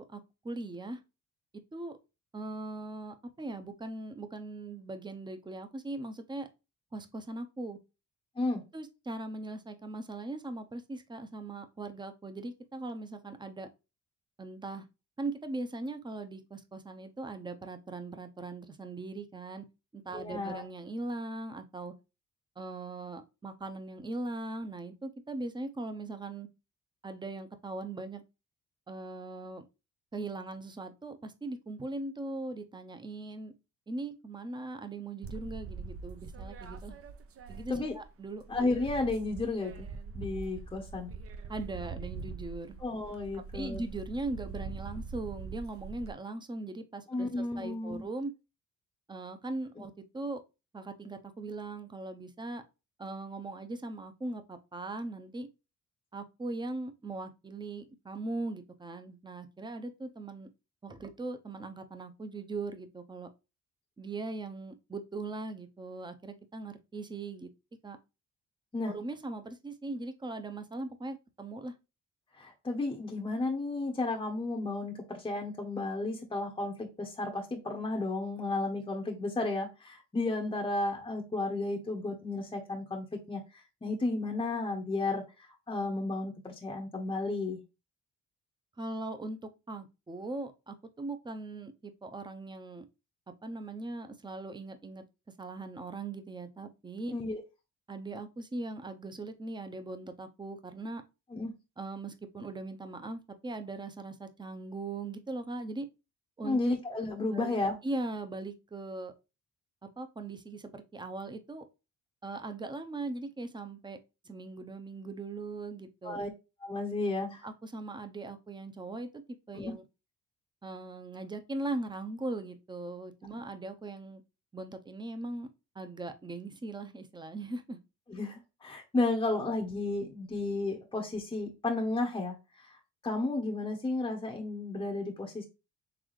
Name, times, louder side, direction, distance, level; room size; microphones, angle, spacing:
voice 1, 0.1-1.0 1.7-2.0 2.3-6.5 6.9-7.8 8.7-13.7 14.4-14.9 15.2-19.7 19.9-21.9 22.6-26.5 27.0-28.2 28.9-29.6 30.1-33.5 33.9-37.0 37.5-38.4 41.5-42.8 43.5-48.3 49.1-50.4 50.7-52.6 53.0-55.5 56.1-60.5 60.8-63.3 64.0-67.5 67.8-68.0 68.8-71.7 88.8-92.9 93.3-95.0 95.4-97.1 97.9-101.0 101.8-105.9 106.4-106.6 107.3-107.6 107.8-109.1 110.0-111.6 112.2-114.0 114.2-116.2 117.4-119.2 119.5-119.9 120.6-124.2 124.5-125.5 125.7-127.8, right 2 dB, 15° right, 0.7 m, -40 dB
voice 2, 20.1-20.6 37.7-37.9 38.5-39.9 40.1-41.1 42.8-43.8 47.1-48.1 68.7-68.9 72.3-87.6 97.1-97.4 101.3-101.5 106.4-107.7 116.0-116.3 116.6-117.5 119.5-119.7 128.1-135.5, left 2 dB, 15° left, 0.8 m, -33 dB
sound 1, 35.2-38.1 38.4-46.1, right 4 dB, 50° right, 0.6 m, -43 dB
4.0 x 3.4 x 3.1 m
cardioid pair, 90°, 30 cm